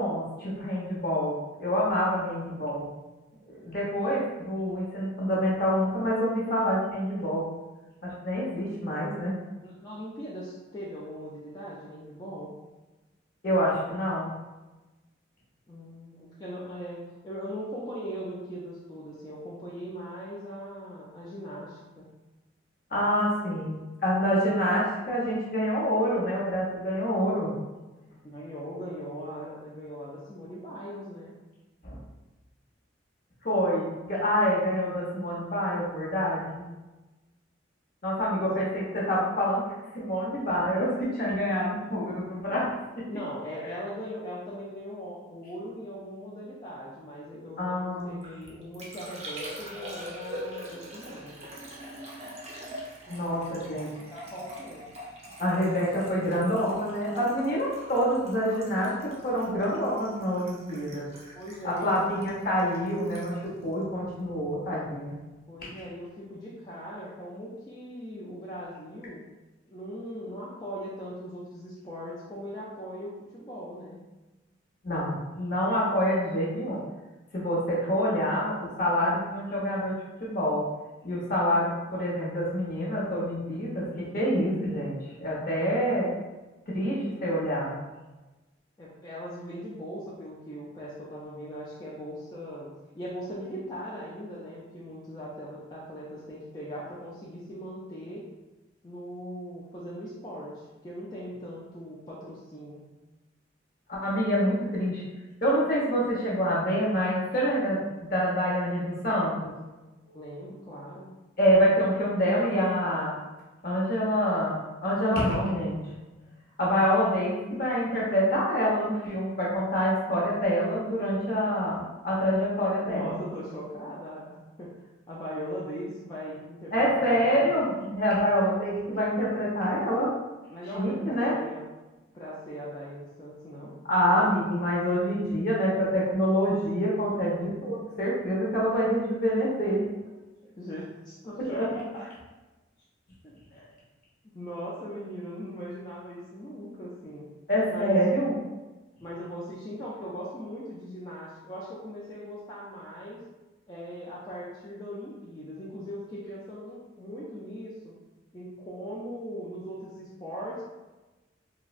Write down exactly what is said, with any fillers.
bons, tipo handball. Eu amava handball. Depois do ensino fundamental, eu nunca mais ouvi falar de handball. Acho que nem existe mais, né? Na Olimpíadas teve alguma modalidade de handball? Eu acho que não. Hum, porque eu não, é, eu, eu não acompanhei a Olimpíadas todas, assim, eu acompanhei mais a, a ginástica. Ah, sim. A da ginástica a gente ganhou ouro, né? O Brasil ganhou ouro. Ganhou, ganhou a, ganhou a da Simone Biles, né? Foi. Ah, é, ganhou da Simone Biles, verdade. Nossa, amiga, eu pensei que você estava falando que a Simone Biles que tinha ganhado ouro do Brasil. Não, é, ela ganhou, ela também ganhou o- ouro em alguma modalidade, mas eu lembro que Ah, teve uma que a Rebeca ganhou na, na ginástica. nossa, gente. Tá qualquer. A Rebeca foi grandona, né? As meninas todas da ginástica foram grandonas na Olimpíada. Pois A é, eu, Flavinha caiu, né? Machucou e continuou, tadinha. pois é, eu fico de cara como que o Brasil não, não apoia tanto os outros esportes como ele apoia o futebol, né? Não, não apoia de jeito nenhum. Se você for olhar o salário de um jogador de futebol e o salário, por exemplo, das meninas olimpíadas, que que é isso, gente? É até triste você olhar. É, elas vivem de bolsa, pelo que eu peço que eu tava vendo, eu acho que é bolsa. E é bolsa militar ainda, né? Que muitos atle- atletas têm que pegar para conseguir se manter no fazendo esporte, porque não tem tanto patrocínio. A amiga é muito triste. Eu não sei se você chegou a ver, mas você lembra da Daiane dos Santos? Lembro, claro. É, vai ter um filme dela e a Angela. Angela não, gente. A Viola Davis que vai interpretar ela no filme, vai contar a história dela durante a, a trajetória Nossa, dela. eu tô chocada. A Viola Davis vai É interpretar ela. sério? É a Viola Davis que vai interpretar ela. Mas ela não é Chique, muito né? velha pra ser a Daiane Santos, não? Ah, amiga, mas hoje em dia, né, com a tecnologia, consegue isso, com certeza que ela vai rejuvenescer. Gente, tô chocada. Nossa, menina, eu não imaginava isso nunca, assim. É Mas sério? Mas eu vou assistir então, porque eu gosto muito de ginástica. Eu acho que eu comecei a gostar mais é, a partir da Olimpíadas. Inclusive, eu fiquei pensando mu- muito nisso, em como nos outros esportes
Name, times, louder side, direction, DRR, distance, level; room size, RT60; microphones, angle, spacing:
voice 1, 0.0-2.9 3.5-7.4 8.0-9.3 13.4-14.3 22.9-27.5 31.8-32.0 33.4-36.7 38.0-39.6 39.9-42.7 42.9-43.1 43.6-43.7 47.6-48.2 53.1-53.9 55.4-58.9 59.2-61.1 61.6-65.1 74.8-76.8 77.3-79.9 80.2-80.6 81.0-86.1 86.7-87.7 103.9-105.0 105.4-109.5 111.4-113.1 113.6-115.8 116.6-123.2 126.7-130.1 130.8-131.3 133.9-139.8 141.5-141.7 147.5-148.3, equal, 50° left, -5 dB, 0.9 m, -26 dB
voice 2, 9.6-12.5 15.7-22.1 28.2-31.3 38.3-38.5 41.8-41.9 43.1-51.4 53.0-53.4 53.9-54.9 61.3-62.2 65.5-69.2 69.7-74.0 88.8-92.7 93.0-98.3 98.8-102.8 110.1-111.1 122.9-127.5 130.5-131.6 132.1-133.7 137.1-137.2 140.4-142.0 143.2-143.3 144.3-147.3 147.7-148.0 149.0-153.2 153.7-157.9 158.3-160.6, equal, 20° left, -7 dB, 0.4 m, -40 dB
Liquid, 48.0-64.6 64.9-65.4, equal, 35° right, 0.6 m, -44 dB
3.8 x 2.0 x 2.4 m, 1.1 s
head